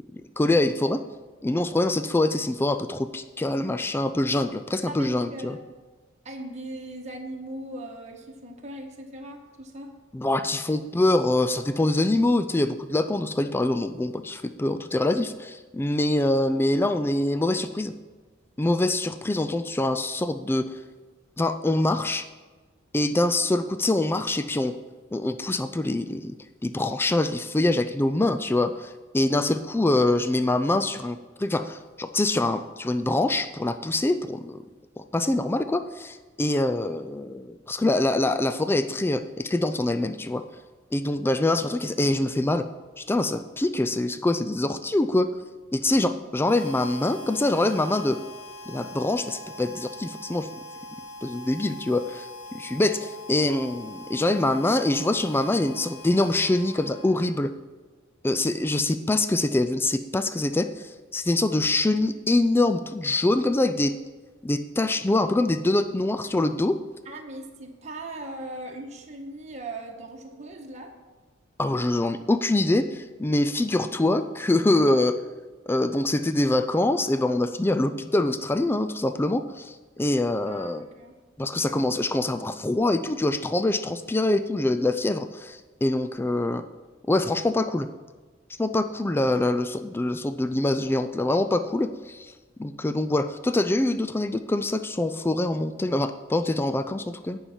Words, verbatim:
collé à une forêt. Et nous, on se promenait dans cette forêt, tu sais, c'est une forêt un peu tropicale, machin, un peu jungle, presque un peu Avec, jungle, tu vois. euh, avec des animaux euh, qui font peur, et cetera. Tout ça. Bon, qui font peur, euh, ça dépend des animaux. Tu sais, il y a beaucoup de lapins en Australie, par exemple, donc bon, pas qui fait peur, tout est relatif. Mais, euh, mais là, on est mauvaise surprise. Mauvaise surprise, on tombe sur un sorte de. Enfin, on marche, et d'un seul coup, tu sais, on marche, et puis on, on, on pousse un peu les, les, les branchages, les feuillages avec nos mains, tu vois. Et d'un seul coup, euh, je mets ma main sur un truc, enfin, genre, tu sais, sur un, sur une branche pour la pousser, pour, me- pour passer normal, quoi. Et. euh, parce que la, la, la, la forêt est très, euh, est très dense en elle-même, tu vois. Et donc, bah, je mets ma main sur un truc et, ça- et je me fais mal. Putain, ça pique, c'est c'est quoi? C'est des orties ou quoi? Et tu sais, genre, j'enlève ma main, comme ça, j'enlève ma main de, de la branche, mais ça peut pas être des orties, forcément, je, je, je suis pas débile, tu vois. Je, je suis bête. Et, et j'enlève ma main et je vois sur ma main, il y a une sorte d'énorme chenille comme ça, horrible. Euh, c'est- je sais pas ce que c'était, je ne sais pas ce que c'était. C'était une sorte de chenille énorme, toute jaune comme ça, avec des, des taches noires, un peu comme des donuts noirs sur le dos. Ah, mais c'est pas euh, une chenille euh, dangereuse là? Ah, moi, je n'en ai aucune idée, mais figure-toi que euh, euh, donc c'était des vacances, et ben on a fini à l'hôpital australien, hein, tout simplement. Et Ah, euh, ok. parce que ça commençait, je commençais à avoir froid et tout, tu vois, je tremblais, je transpirais et tout, j'avais de la fièvre. Et donc, euh, ouais, franchement pas cool. Franchement pas cool la, la, le sorte de, la sorte de limace géante, là, vraiment pas cool. Donc, euh, donc voilà. Toi, t'as déjà eu d'autres anecdotes comme ça, que ce soit en forêt, en montagne, enfin, pendant que t'étais en vacances en tout cas?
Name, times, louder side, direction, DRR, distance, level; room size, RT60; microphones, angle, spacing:
voice 1, 0.4-1.0 1.4-5.6 10.1-17.9 18.6-20.7 21.4-22.3 22.9-24.8 25.1-26.4 26.6-34.6 35.1-40.4 40.9-42.6 43.0-45.3 45.7-48.2 48.7-50.5 51.2-52.3 52.5-57.5 58.2-63.9 64.4-66.8 71.6-75.2 75.7-80.9 81.4-86.6 87.1-87.9 88.6-92.3 92.6-97.4, left 2 dB, 10° left, 9 dB, 0.3 m, -24 dB
voice 2, 4.9-5.8 6.2-9.9 67.0-70.9 80.5-81.1, right 1 dB, 35° right, 0 dB, 1.3 m, -39 dB
Harmonica, 46.4-57.4, left 1 dB, 75° left, 0.7 m, -42 dB
9.8 x 5.5 x 7.3 m, 1.3 s
head